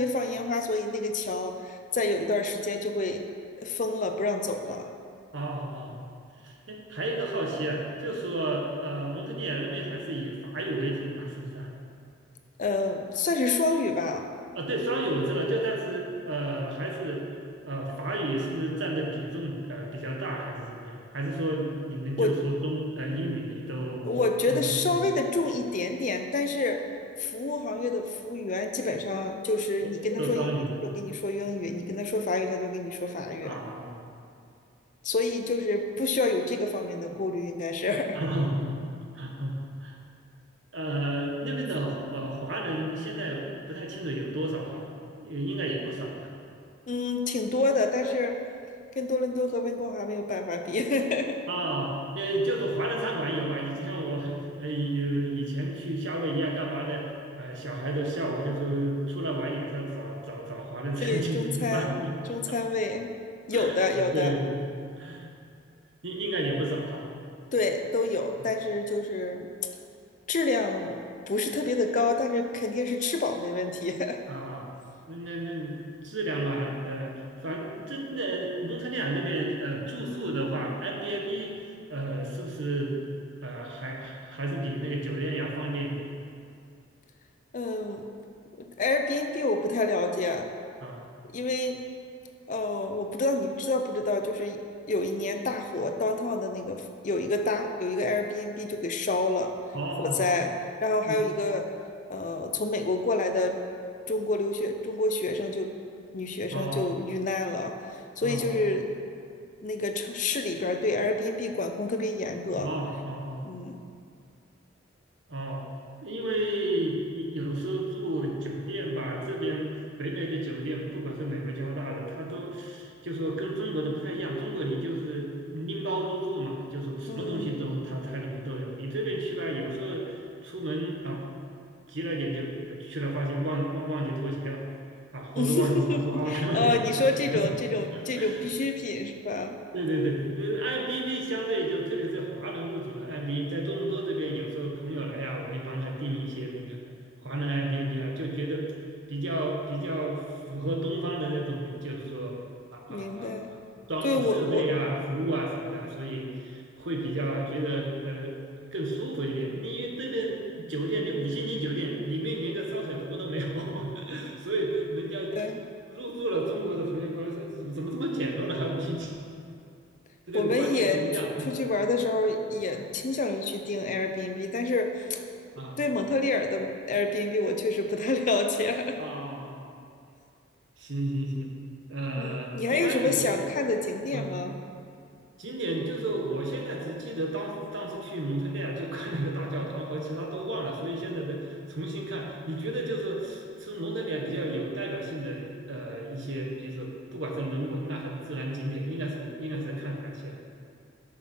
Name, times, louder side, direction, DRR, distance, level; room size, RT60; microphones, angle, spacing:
voice 1, 0.0-3.2 3.6-4.9 12.6-14.3 22.2-22.4 24.0-26.8 27.2-30.5 30.8-33.6 35.0-38.2 46.9-48.4 49.0-51.4 61.0-61.9 62.3-63.1 63.5-64.3 67.5-69.5 70.3-71.0 71.3-74.2 87.5-88.0 88.6-90.5 91.3-91.8 92.5-94.6 94.9-99.5 100.0-100.6 100.8-101.7 102.1-103.6 104.1-105.7 106.1-108.9 109.6-112.7 113.4-113.8 127.1-127.5 135.4-139.6 152.9-153.5 154.0-154.7 165.3-165.6 170.3-175.2 175.8-179.0 182.2-184.5, left 2 dB, 40° left, 6 dB, 0.6 m, -28 dB
voice 2, 5.3-6.0 6.4-11.7 14.5-17.2 17.6-24.1 24.5-24.8 29.8-29.9 30.2-30.8 33.4-34.0 38.1-38.8 39.1-40.0 40.7-44.9 45.2-46.3 51.5-62.2 63.5-64.6 65.0-65.3 66.0-67.1 74.3-74.7 75.1-75.8 76.0-83.0 83.4-86.1 90.8-91.1 99.7-100.3 101.0-101.2 106.5-106.9 108.2-108.4 112.6-113.5 115.3-115.6 116.0-119.7 120.0-131.2 131.9-134.6 135.1-136.8 137.3-137.5 137.9-138.3 139.7-146.8 147.2-148.7 149.1-152.3 152.7-153.4 153.9-158.4 158.7-165.4 165.9-169.1 170.3-171.6 172.8-172.9 175.5-175.8 179.0-179.6 180.8-181.5 181.9-183.3 184.1-184.3 185.4-200.4, right 1 dB, 70° right, 0 dB, 1.2 m, -32 dB
7.0 x 6.6 x 5.9 m, 2.3 s
head